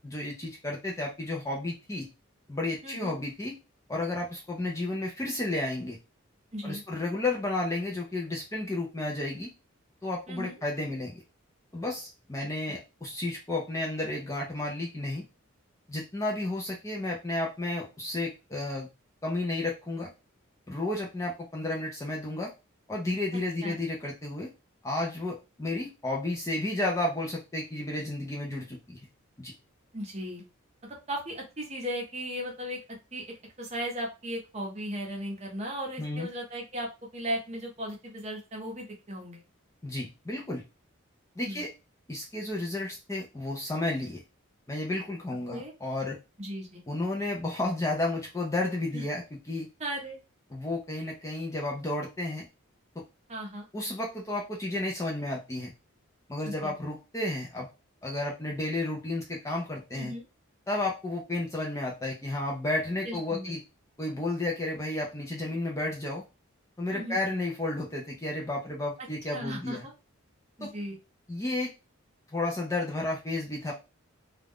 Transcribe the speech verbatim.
जो ये चीज़ करते थे, आपकी जो हॉबी थी, बड़ी हुँ, अच्छी हुँ। हॉबी थी और अगर आप इसको अपने जीवन में फिर से ले आएँगे और जी। इसको रेगुलर बना लेंगे जो कि एक डिसिप्लिन के रूप में आ जाएगी, तो आपको हुँ, बड़े हुँ। फ़ायदे मिलेंगे। तो बस मैंने उस चीज़ को अपने अंदर एक गाँठ मार ली कि नहीं, जितना भी हो सके मैं अपने आप में उससे अ, कमी नहीं रखूँगा। रोज़ अपने आप को पंद्रह मिनट समय दूँगा और धीरे-धीरे, अच्छा। धीरे-धीरे करते हुए आज वो मेरी हॉबी से भी ज़्यादा आप बोल सकते हैं कि मेरी ज़िंदगी में जुड़ चुकी है। जी। जी। मतलब काफ़ी अच्छी चीज़ है कि ये मतलब एक अच्छी एक एक्सरसाइज़ आपकी एक हॉबी है रनिंग करना और हुँ, इससे हुँ। मुझे लगता है कि आपको भी लाइफ़ में जो पॉज़िटिव रिज़ल्ट्स हैं वो भी दिखते होंगे। जी, बिल्कुल। हुँ। देखिए, इसके जो रिज़ल्ट्स थे वो समय लिए, मैं ये बिल्कुल कहूँगा ओके। और जी, जी। उन्होंने बहुत ज़्यादा मुझको दर्द भी दिया क्योंकि अरे! वो कहीं न कहीं जब आप दौड़ते हैं, तो हाँ, हाँ। उस वक़्त तो आपको चीज़ें नहीं समझ में आती हैं। मगर जब जी। आप रुकते हैं, आप अगर अपने डेली रूटीन्स के काम करते हुँ, हैं, हुँ। तब आपको वो पेन समझ में आता है कि हाँ, अब बैठने को हुआ बिल्कुल, कि बिल्कुल। कोई बोल दिया कि अरे भाई आप नीचे ज़मीन में बैठ जाओ, तो मेरे हुँ, हुँ। पैर नहीं फ़ोल्ड होते थे कि अरे बाप रे बाप! ये क्या अच्छा। बोल दिया है। तो जी। ये एक थोड़ा-सा दर्द भरा फ़ेज़ भी था।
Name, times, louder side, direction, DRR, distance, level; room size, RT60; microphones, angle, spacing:
voice 1, 0.0-2.1 2.5-3.5 3.9-6.0 6.6-9.5 10.0-11.1 11.7-15.2 15.9-18.9 19.2-20.1 20.7-22.5 22.9-24.5 24.8-29.0 29.4-29.5 36.0-36.3 39.8-40.6 41.4-41.7 42.1-44.2 44.7-46.2 46.9-49.7 50.5-52.5 53.7-55.7 56.3-57.7 58.0-60.1 60.7-63.6 64.0-66.2 66.8-69.9 70.6-70.7 71.3-71.7 72.3-73.7, left 2 dB, 15° left, -2 dB, 0.5 m, -32 dB
voice 2, 2.8-3.2 6.5-6.8 10.3-10.6 23.6-23.8 29.9-30.4 31.1-32.8 33.1-36.9 37.1-39.4 41.4-41.6 45.5-45.7 46.4-46.8 48.9-49.0 49.8-50.2 53.3-53.7 56.4-56.7 59.9-60.2 63.1-63.5 66.9-67.2 69.3-69.9 70.6-71.0, equal, 30° right, 0 dB, 0.8 m, -36 dB
2.4 x 2.1 x 3.4 m, 0.27 s
head